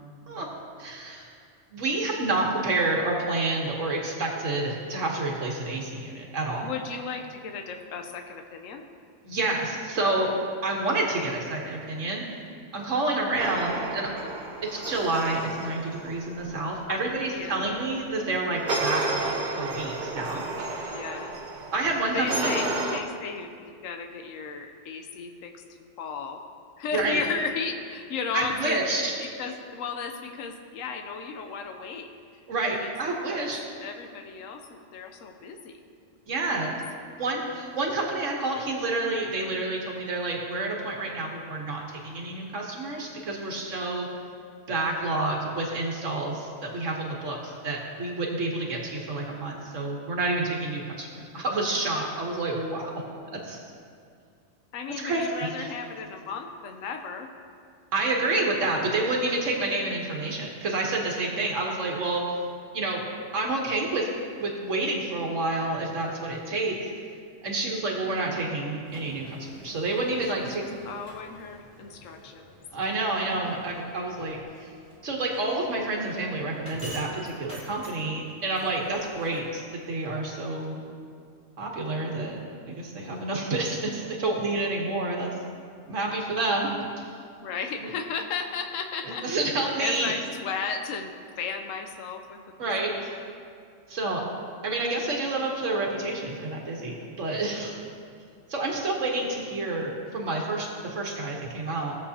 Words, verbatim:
Huh. We have not prepared or planned or expected to have to replace an A C unit at all. Would you like to get a diff a second opinion? Yes, so I wanted to get a second opinion. I'm calling around and it's July, it's ninety degrees in the South. Everybody's Yeah. telling me that they're like backlogged for weeks now. Yeah. I had one They say company they say you you gotta get your A C fixed fall. Right. Your heat you know, I it's like wish. because well, that's because yeah, I know you don't wanna wait, but Right. it's I because wish. everybody else is they're so busy. Yes. One one company I called, he literally they literally told me they're like, "We're at a point right now where we're not taking any new customers because we're so backlogged with installs that we have on the books that we wouldn't be able to get to you for like a month. So we're not even taking new customers." I was shocked. I was like, "Wow, that's I that's mean, would you crazy." rather have it in a month than never? I agree with that, but they wouldn't even take my name and information because I said the same thing. I was like, "Well, you know, I'm okay with with waiting for a while if that's what it takes." And she was like, "Well, we're not taking any new customers." So they wouldn't even like take. Just following her instructions. I know, I know. I I was like, so like all of my friends and family recommended that particular company, and I'm like, that's great that they are so popular that I guess they have enough business. They don't need any more. That's I'm happy for them. Right? It doesn't help As I me. sweat and fan myself with the Right. breeze. So, I mean, I guess they do live up to their reputation for that busy, but so I'm still waiting to hear from my first the first guys that came out.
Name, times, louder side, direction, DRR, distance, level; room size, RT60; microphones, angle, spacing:
voice 1, 0.8-1.3 1.7-6.7 9.2-10.3 10.6-12.2 12.7-14.1 14.7-20.4 21.7-22.5 26.9-27.2 28.3-29.2 32.5-33.6 36.3-36.7 37.2-44.1 44.7-52.9 53.4-53.6 54.9-55.7 57.9-62.2 62.7-63.0 63.3-64.1 64.4-66.9 67.4-70.6 72.7-74.7 75.0-79.6 79.9-80.8 81.6-82.4 82.8-85.3 85.9-86.7 87.0-87.2 87.8-87.9 89.0-90.1 92.6-93.1 93.9-94.2 94.6-97.8 98.5-102.0, right 2 dB, 70° right, -1 dB, 1.5 m, -29 dB
voice 2, 6.6-8.8 16.9-17.9 20.8-21.4 22.1-25.6 26.0-26.4 26.8-28.8 29.2-32.1 32.7-32.9 33.3-33.5 33.8-35.8 36.7-36.8 47.4-47.6 54.7-57.3 70.1-72.5 85.9-86.0 87.4-89.5 89.8-93.3, left 5 dB, 80° left, 5 dB, 1.1 m, -35 dB
sound 1, 13.4-16.6 18.7-23.0, right 2 dB, 45° right, 0.8 m, -32 dB
sound 2, 68.8-79.4, right 1 dB, 5° left, 2.7 m, -48 dB
17.0 x 7.3 x 2.8 m, 2.3 s
omnidirectional pair, 1.3 m